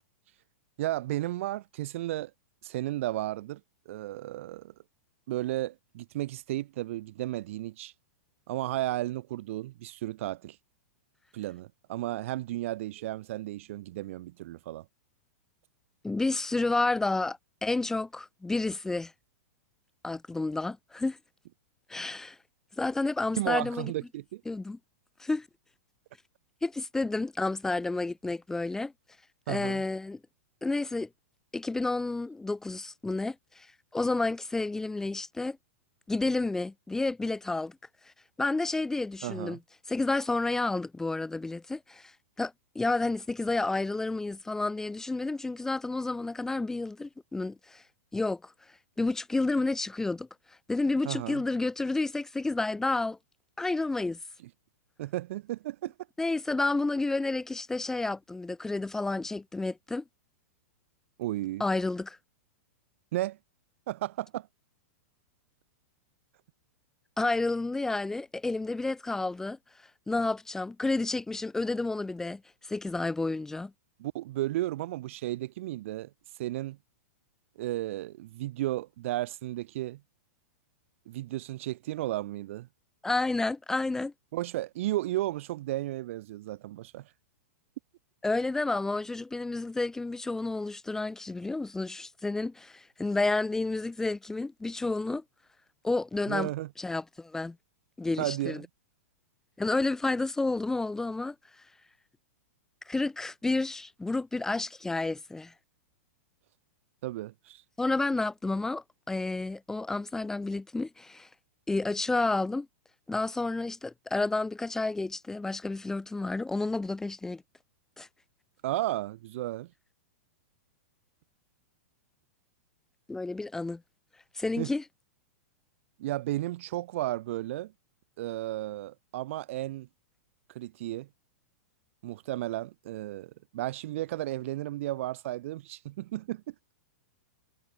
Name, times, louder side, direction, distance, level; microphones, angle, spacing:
voice 1, 0.8-2.3 2.6-3.6 3.9-4.7 5.3-7.9 8.5-10.6 11.3-14.9 23.3-24.4 29.5-29.8 39.2-39.6 51.0-51.4 55.0-55.9 61.2-61.6 63.1-63.4 63.9-64.5 74.0-76.1 76.4-76.8 77.6-80.0 81.1-82.7 84.3-87.0 96.3-96.7 98.2-98.7 107.0-107.6 118.6-119.7 124.6-124.7 126.0-127.7 128.2-129.9 130.5-131.1 132.0-136.5, right 15 dB, 60° right, 0.5 m, -33 dB
voice 2, 16.0-19.1 20.0-21.2 21.9-22.4 22.8-23.9 24.5-24.8 25.2-25.5 26.6-28.9 29.5-30.2 30.6-31.1 31.5-33.7 33.9-35.6 36.1-37.8 38.4-39.6 39.9-42.1 42.4-47.8 48.1-48.5 49.0-50.3 50.7-53.2 53.6-54.2 56.2-60.0 61.6-62.2 67.2-69.6 70.1-73.7 83.0-84.1 88.2-95.2 95.8-96.5 96.8-97.6 98.0-98.6 99.6-101.3 102.9-105.5 107.8-111.3 111.7-112.7 113.1-117.4 118.0-118.1 123.1-123.8 124.3-124.8, left 3 dB, 5° left, 0.7 m, -30 dB
hypercardioid pair, 145°, 8 cm